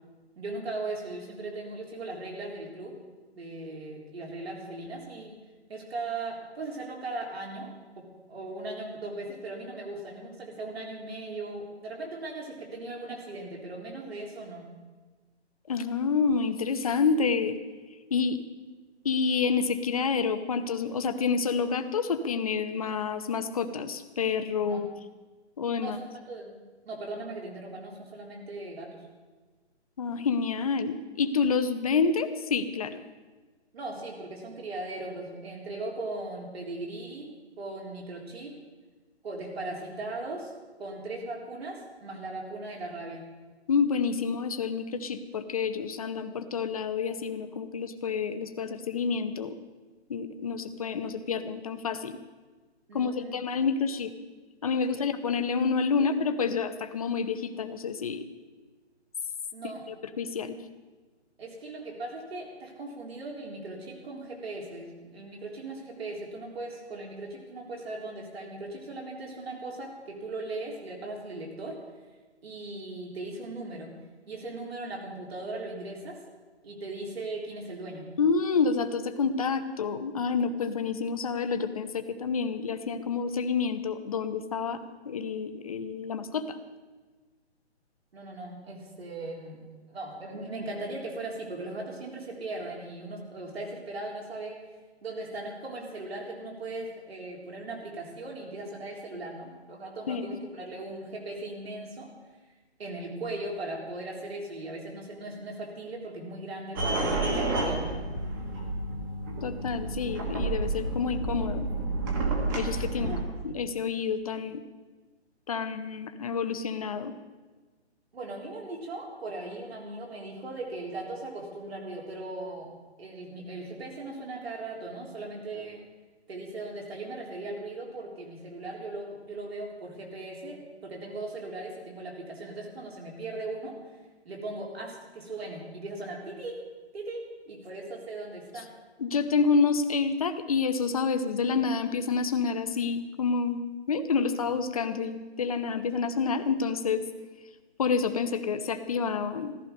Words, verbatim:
Yo nunca hago eso, yo siempre tengo, yo sigo las reglas del club de, y las reglas felinas y es cada, puedes hacerlo cada año o, o un año dos veces, pero a mí no me gusta, a mí me gusta que sea un año y medio, de repente un año si es que he tenido algún accidente, pero menos de eso no. Ah, interesante. Y, y en ese criadero, ¿cuántos, o sea, tienes solo gatos o tienes más mascotas, perros No, o no, demás? son gatos de- no, perdóname que te interrumpa, no, son solamente gatos. Ah, genial. ¿Y tú los vendes? Sí, claro. No, sí, porque son criaderos. Los entrego con pedigrí, con microchip, con desparasitados, con tres vacunas, más la vacuna de la rabia. Mm, buenísimo eso del microchip porque ellos andan por todo lado y así uno como que los puede, les puede hacer seguimiento y no se puede, no se pierden tan fácil. Como es el tema del microchip. A mí me gustaría ponerle uno a Luna, pero pues ya está como muy viejita, no sé si, si sería No, perjudicial. es que lo que pasa es que te has confundido en el microchip con G P S. El microchip no es G P S, tú no puedes, con el microchip tú no puedes saber dónde está. El microchip solamente es una cosa que tú lo lees, le pasas el lector y te dice un número. Y ese número en la computadora lo ingresas y te dice quién es el dueño. Mm, los datos de contacto. Ay, no, pues buenísimo saberlo. Yo pensé que también le hacían como seguimiento dónde estaba el, el- la mascota. No, no, no. Este, no, me me encantaría que fuera así, porque los gatos siempre se pierden y uno está desesperado y no sabe dónde están. No es como el celular que uno puede eh, poner una aplicación y empieza a sonar el celular, ¿no? Los gatos no tienes que Sí. ponerle un G P S inmenso en el cuello para poder hacer eso y a veces no, se, no, es, no es factible porque es muy grande para la aplicación. Total, sí, y debe ser como incómodo. Ellos que tienen como No. ese oído tan, tan evolucionado. Bueno, a mí me han dicho, por ahí un amigo me dijo de que el gato se acostumbra al ruido, pero el, el G P S no suena cada rato, ¿no? Solamente te dice dónde está. Yo me refería al ruido porque mi celular yo lo, yo lo veo por G P S, porque tengo dos celulares y tengo la aplicación. Entonces cuando se me pierde uno, le pongo haz que suene y empieza a sonar titi, titi, y por eso sé dónde está. Yo tengo unos AirTag y esos a veces de la nada empiezan a sonar así como, ven, yo no lo estaba buscando y de la nada empiezan a sonar, entonces por eso pensé que se activaban.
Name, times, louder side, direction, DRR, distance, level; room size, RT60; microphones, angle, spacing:
voice 1, 0.4-2.9 3.4-5.4 5.7-8.0 8.3-14.6 24.6-24.9 25.8-29.0 33.7-37.3 37.6-38.5 39.2-40.5 40.8-43.2 52.9-53.3 54.8-54.9 56.0-56.1 59.5-59.9 61.4-71.7 72.4-73.9 74.3-76.2 76.6-78.1 88.1-94.6 95.0-102.1 102.8-108.0 112.8-113.2 113.5-113.6 118.1-122.7 123.0-125.8 126.3-130.6 130.8-133.7 134.3-136.6 136.9-138.7, right 2 dB, 65° right, 0 dB, 3.9 m, -38 dB
voice 2, 15.7-17.5 18.1-18.4 19.0-24.9 25.6-26.0 30.0-33.0 43.7-49.5 50.1-52.2 52.9-54.1 54.6-58.2 60.2-60.6 78.2-86.6 100.1-100.4 109.4-111.7 112.5-113.1 113.4-114.6 115.5-117.1 139.0-143.6 143.9-147.0 147.8-149.5, left 5 dB, 35° left, 9 dB, 0.8 m, -28 dB
sound 1, 106.8-113.2, right 2 dB, 20° right, 1.3 m, -30 dB
14.0 x 14.0 x 5.4 m, 1.3 s
hypercardioid pair, 165°, 34 cm